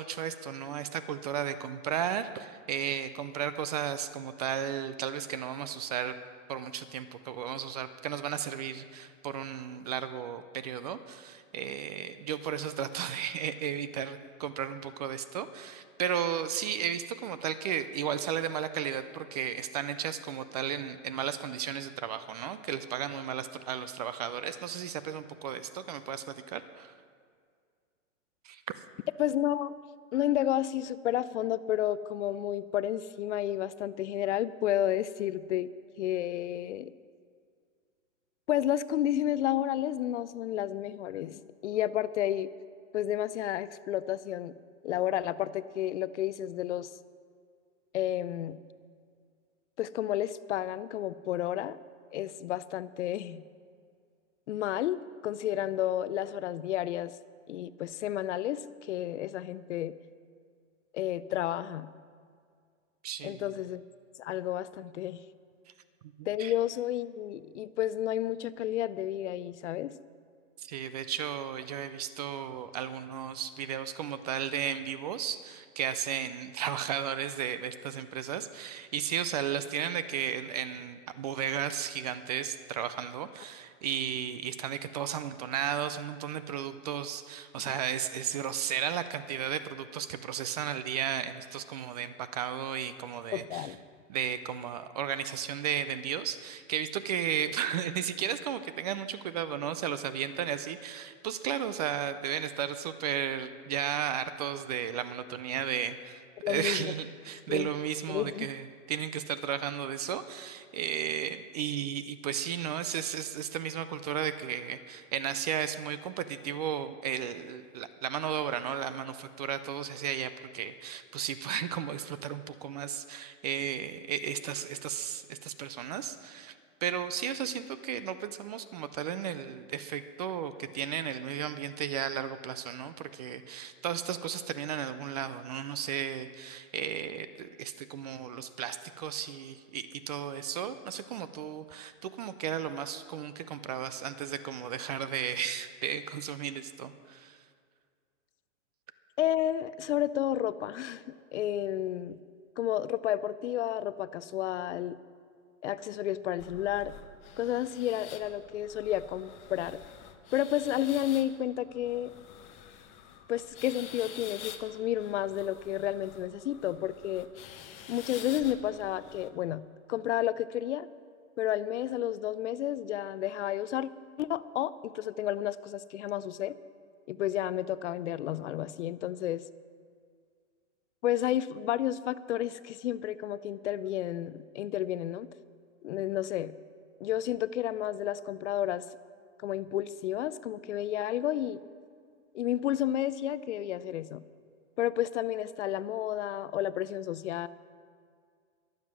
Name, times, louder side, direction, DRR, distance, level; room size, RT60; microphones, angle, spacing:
voice 1, 0.0-6.1 6.5-26.9 28.4-28.6 63.0-63.4 66.2-66.5 70.6-93.7 94.1-126.6 126.8-147.4, right 9 dB, 30° right, 13 dB, 0.4 m, -34 dB
voice 2, 29.2-29.7 30.1-35.7 36.0-36.9 38.5-42.5 42.9-44.5 44.8-46.9 47.9-48.6 49.8-51.8 52.1-53.4 54.5-57.1 57.5-60.0 60.9-61.9 63.2-63.8 64.2-65.2 66.3-69.9 93.3-93.8 106.4-106.9 107.5-107.7 108.1-108.5 149.2-151.0 151.3-152.2 152.6-155.0 155.6-156.9 157.4-159.8 160.3-162.1 163.3-167.3 167.9-169.6 169.9-170.9 171.4-173.9 174.2-176.6 177.1-179.4 181.0-185.3 185.8-186.5 187.0-188.8 189.4-191.6 192.3-194.2 194.8-197.5, left 12 dB, 65° left, 16 dB, 0.6 m, -31 dB
sound 1, 156.4-169.3, left 10 dB, 20° left, 0.5 m, -48 dB
22.5 x 7.5 x 6.0 m, 2.1 s
hypercardioid pair, 145°, 39 cm